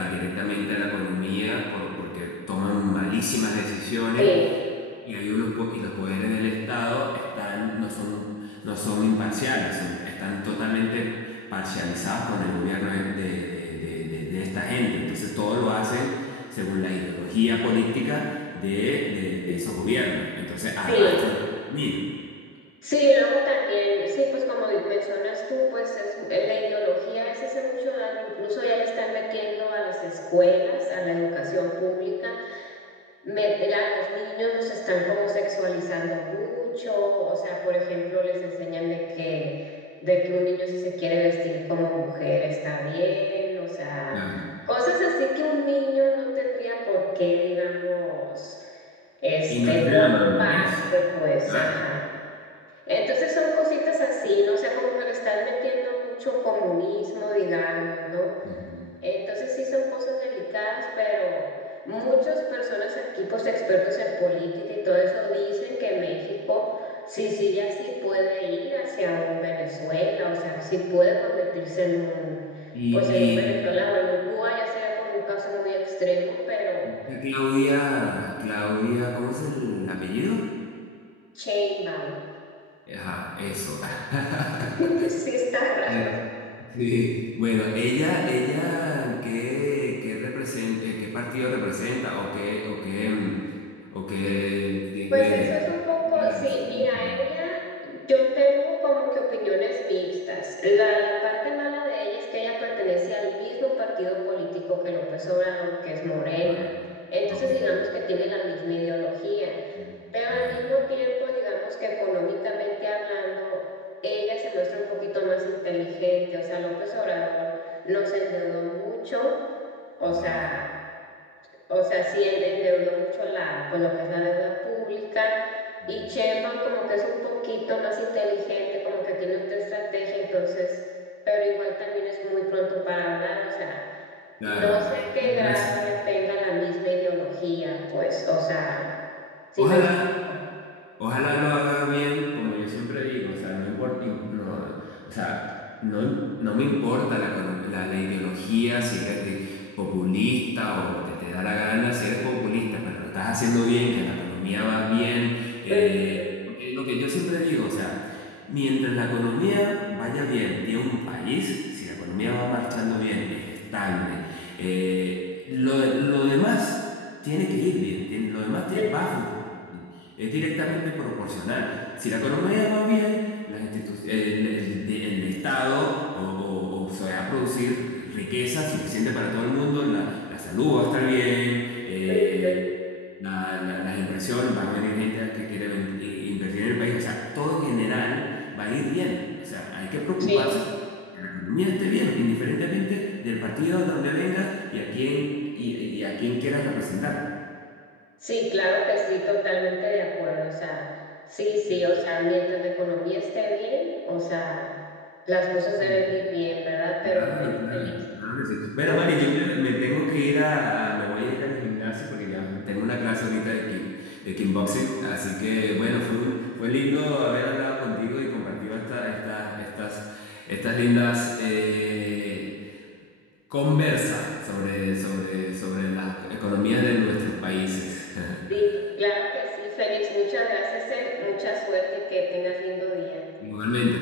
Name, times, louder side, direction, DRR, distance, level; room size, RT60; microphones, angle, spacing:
voice 1, 0.0-4.3 5.0-21.3 21.7-22.1 44.1-44.5 49.5-50.7 51.5-51.7 58.4-58.9 72.7-73.6 76.8-80.5 82.9-85.1 85.9-86.1 86.7-93.4 93.9-95.5 96.1-97.2 106.4-106.8 107.3-107.4 109.8-109.9 110.3-110.6 120.2-120.4 125.8-126.1 134.4-135.8 139.6-140.0 141.0-145.5 145.8-156.2 156.5-166.8 167.2-169.5 169.7-182.5 183.2-190.6 191.1-197.3 201.7-201.8 205.8-206.0 207.0-222.9 223.5-228.4 233.4-234.0, left 3 dB, 85° left, -1 dB, 1.4 m, -26 dB
voice 2, 20.9-21.3 22.8-32.8 33.2-48.7 49.2-52.0 52.9-58.3 59.0-61.5 61.8-77.2 81.3-82.2 84.8-86.1 95.1-106.7 107.1-109.8 110.1-113.6 114.0-119.3 120.0-120.7 121.7-125.3 125.9-130.7 131.3-133.8 134.5-138.9 139.5-139.8 155.7-156.3 168.7-168.8 182.1-182.6 190.3-190.5 198.2-200.8 201.3-204.7 205.3-207.9 208.8-209.1 228.5-233.2, left 1 dB, 40° left, -3 dB, 3.0 m, -25 dB
12.5 x 10.0 x 4.3 m, 2.3 s
cardioid pair, 90°, 30 cm